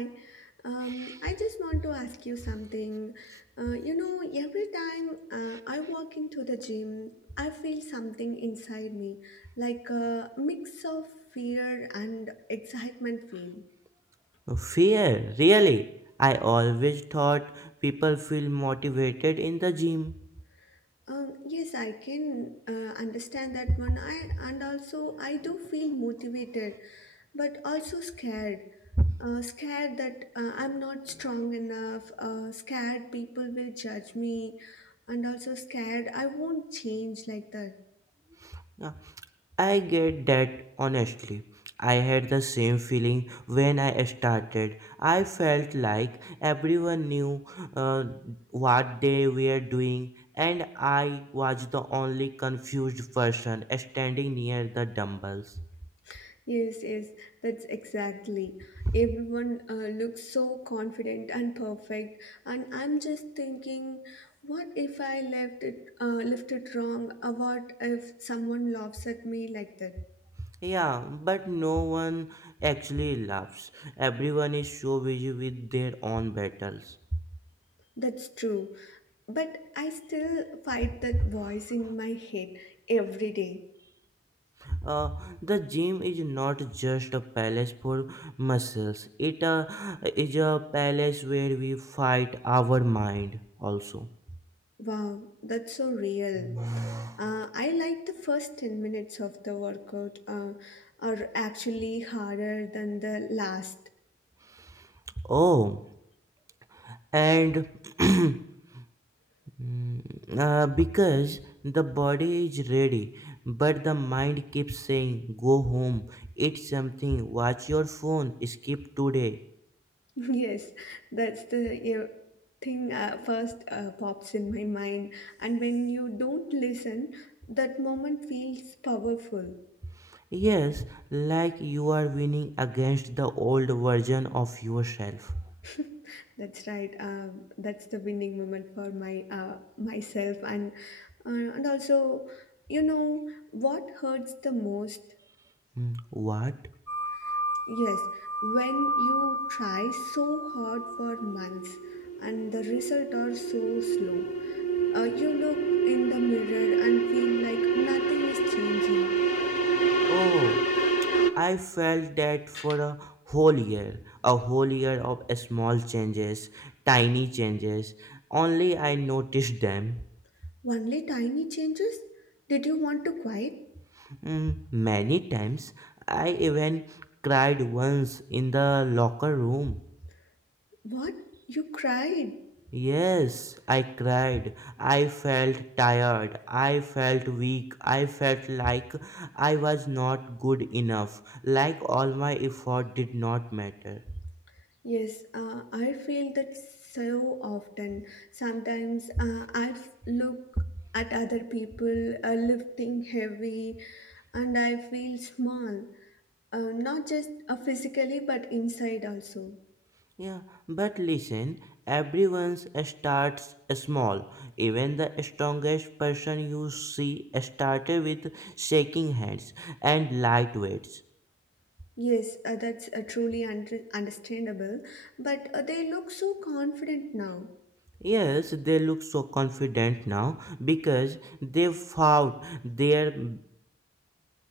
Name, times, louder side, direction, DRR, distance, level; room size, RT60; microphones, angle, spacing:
voice 1, 0.0-7.1 7.4-13.6 21.1-28.6 29.2-37.7 56.1-58.6 58.9-69.9 78.0-79.0 79.3-83.6 94.8-96.9 97.2-103.7 120.2-122.1 122.6-129.6 135.6-142.4 142.7-145.0 147.7-151.8 152.2-154.6 154.9-159.1 162.5-162.8 170.6-172.0 172.5-173.5 180.8-181.2 181.5-182.4 194.8-196.6 196.9-200.4 200.9-205.9 206.5-209.6 222.0-227.5, equal, 85° left, 9 dB, 1.3 m, -32 dB
voice 2, 0.8-1.2 14.5-15.8 16.2-20.1 29.0-29.1 38.4-38.5 38.8-38.9 39.6-40.5 40.8-41.4 41.8-50.1 50.4-55.4 58.9-59.0 70.6-76.9 84.6-94.1 96.5-97.2 105.3-105.8 106.8-108.4 109.6-110.0 110.3-119.4 130.3-135.4 145.8-146.5 160.1-160.6 161.4-170.0 174.0-179.8 182.7-194.0 210.2-210.4 210.7-211.6 211.9-221.0 228.0-233.4, right 2 dB, 20° right, 13 dB, 0.6 m, -27 dB
sound 1, 146.9-151.7, equal, ahead, 1.0 m, -31 dB
sound 2, 150.8-161.3, right 5 dB, 45° left, 1.0 m, -26 dB
18.5 x 7.4 x 8.8 m, 0.80 s
head